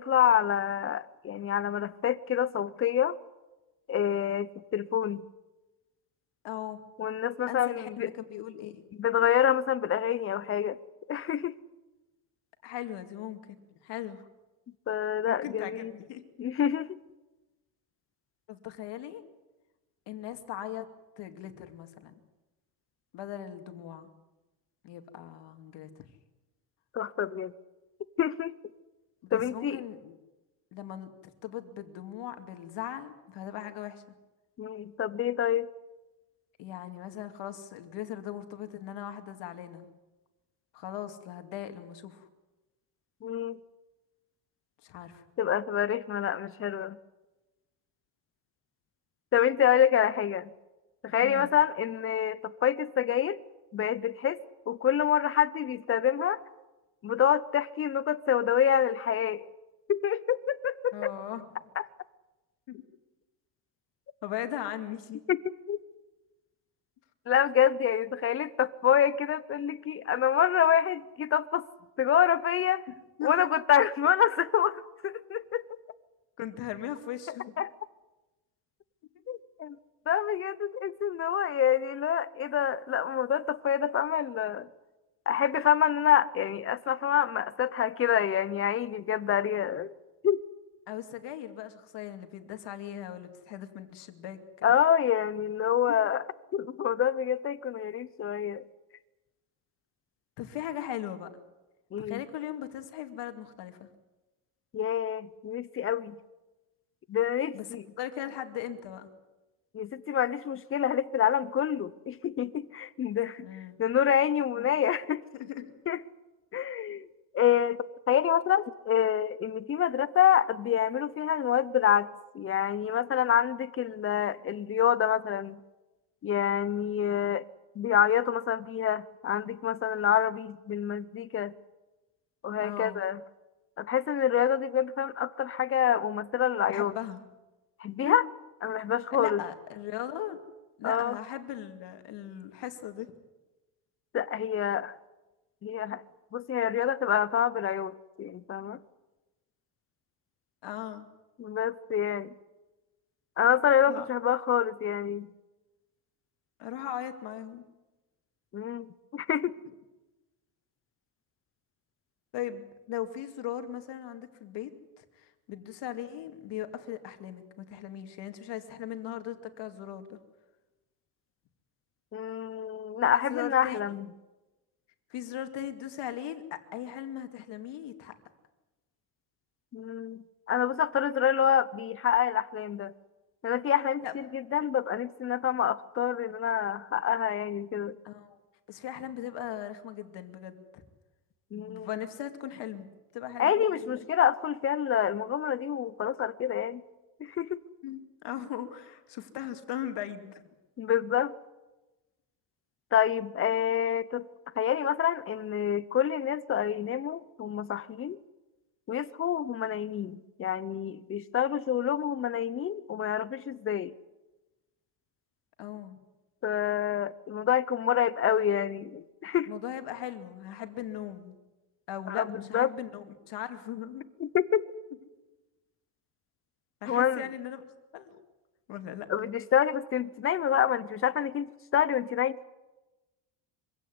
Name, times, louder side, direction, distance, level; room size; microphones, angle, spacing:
voice 1, 0.0-3.2 3.9-5.2 7.0-8.1 9.0-10.8 11.1-11.5 14.9-15.9 16.4-17.0 26.9-27.5 28.2-28.5 29.3-29.8 34.6-35.7 43.2-43.6 45.4-47.0 49.3-50.5 51.0-53.4 53.7-54.4 54.7-56.4 57.0-59.5 59.9-61.1 65.3-65.4 65.7-65.8 67.3-71.7 72.0-72.8 73.2-75.8 77.6-77.7 79.3-79.8 80.1-84.7 85.3-89.9 90.2-90.4 94.6-96.2 96.5-98.6 101.9-102.2 104.7-106.2 107.1-107.8 109.7-113.5 113.8-115.2 115.9-116.0 116.5-117.1 117.3-122.1 122.3-125.6 126.2-127.4 127.8-131.5 132.4-133.2 133.8-136.9 137.8-138.2 138.6-139.4 140.8-141.2 144.1-144.9 145.6-146.0 146.3-148.8 151.4-152.3 153.4-155.3 158.5-158.9 159.1-159.5 172.1-174.1 179.7-182.9 183.4-188.0 191.5-191.9 193.4-196.8 197.2-197.6 200.8-201.3 202.9-204.3 204.6-208.2 208.9-213.9 216.4-219.5 222.1-222.7 224.2-224.6 226.9-227.2 229.1-232.4, left 10 dB, 30° left, 0.7 m, -27 dB
voice 2, 6.4-6.8 7.5-8.8 12.6-13.6 13.8-14.3 15.3-16.2 18.5-19.2 20.1-20.9 21.2-22.1 23.1-24.1 24.8-26.0 29.2-30.2 30.7-34.0 36.6-39.9 40.7-42.3 44.8-45.2 51.2-51.5 60.9-61.5 62.7-62.8 64.2-65.2 73.2-73.3 76.4-77.5 90.9-94.7 95.9-96.0 100.4-101.3 102.1-103.9 107.5-107.7 108.0-109.1 113.4-113.8 114.5-114.7 115.3-115.7 132.6-133.0 136.7-137.2 138.0-138.2 139.2-140.4 140.8-143.1 150.6-151.1 153.9-154.1 156.6-157.6 162.3-164.7 165.0-170.2 173.3-174.0 175.1-178.1 184.0-184.1 188.0-188.4 188.7-190.8 191.7-192.9 193.1-194.1 197.8-200.5 215.6-216.0 219.5-221.3 221.9-224.0 226.8-227.6 227.9-228.2 228.7-229.1, left 12 dB, 60° left, 2.5 m, -38 dB
24.5 x 16.5 x 9.6 m
cardioid pair, 145°, 47 cm